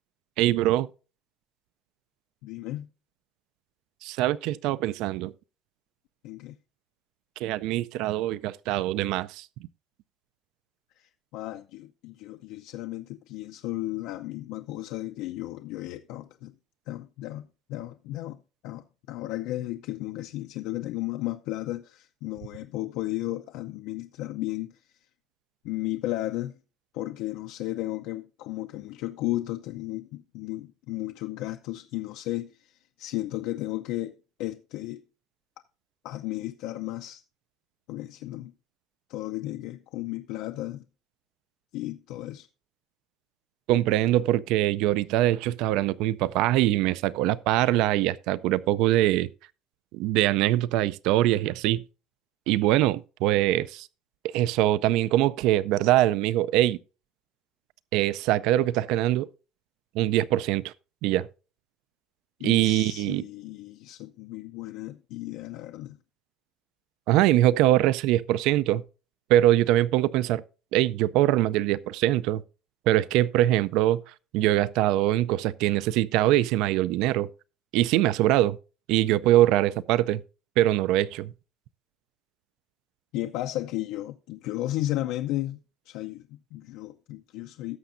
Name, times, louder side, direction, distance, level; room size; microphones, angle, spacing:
voice 1, 0.4-0.9 4.0-5.3 7.4-9.7 43.7-49.3 49.9-51.8 52.5-53.9 54.3-56.8 57.9-59.3 59.9-60.7 61.0-61.3 62.4-63.2 67.1-68.8 69.3-70.4 70.7-72.4 72.9-77.3 77.7-78.6 78.9-80.2 80.6-81.3, right 14 dB, 65° right, 0.4 m, -23 dB
voice 2, 2.4-2.9 6.2-6.6 11.0-16.5 16.9-24.9 25.6-26.6 26.9-35.0 36.0-37.2 37.9-38.5 39.1-40.8 41.7-42.5 62.4-66.0 83.1-87.8, left 16 dB, 75° left, 0.5 m, -34 dB
17.0 x 7.0 x 2.5 m
cardioid pair, 175°, 0 cm